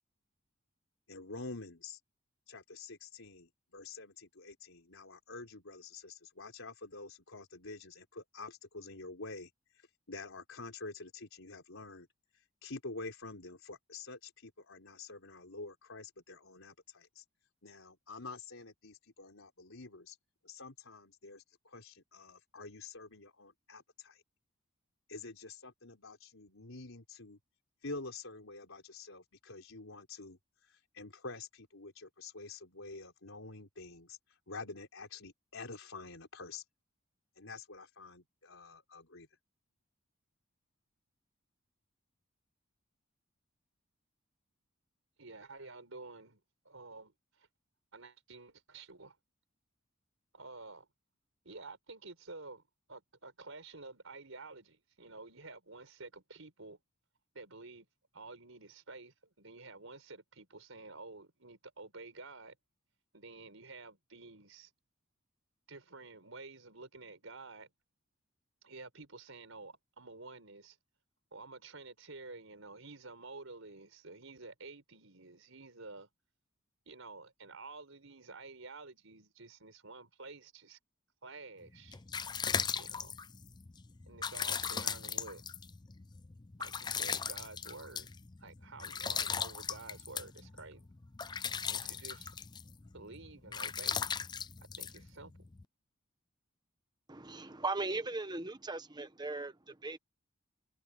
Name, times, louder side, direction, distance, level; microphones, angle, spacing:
voice 1, 1.1-2.0 2.5-12.1 12.3-17.2 17.6-20.2 20.4-24.2 25.1-27.4 27.8-36.6 37.4-39.3, left 3 dB, 85° left, 4.0 m, -48 dB
voice 2, 45.2-46.4 46.6-47.5 47.9-49.2 50.3-50.9 51.4-56.8 57.3-57.9 58.1-62.6 63.1-64.7 65.7-67.7 68.6-70.8 71.3-76.1 76.9-80.8 81.2-82.0 82.7-83.1 84.1-85.4 86.6-88.1 88.4-90.9 91.7-92.3 92.9-94.0 94.6-95.5, right 3 dB, 80° right, 4.6 m, -50 dB
sound 1, 81.7-95.6, left 7 dB, 20° left, 0.4 m, -38 dB
voice 3, 97.1-100.0, right 3 dB, 20° right, 1.2 m, -38 dB
head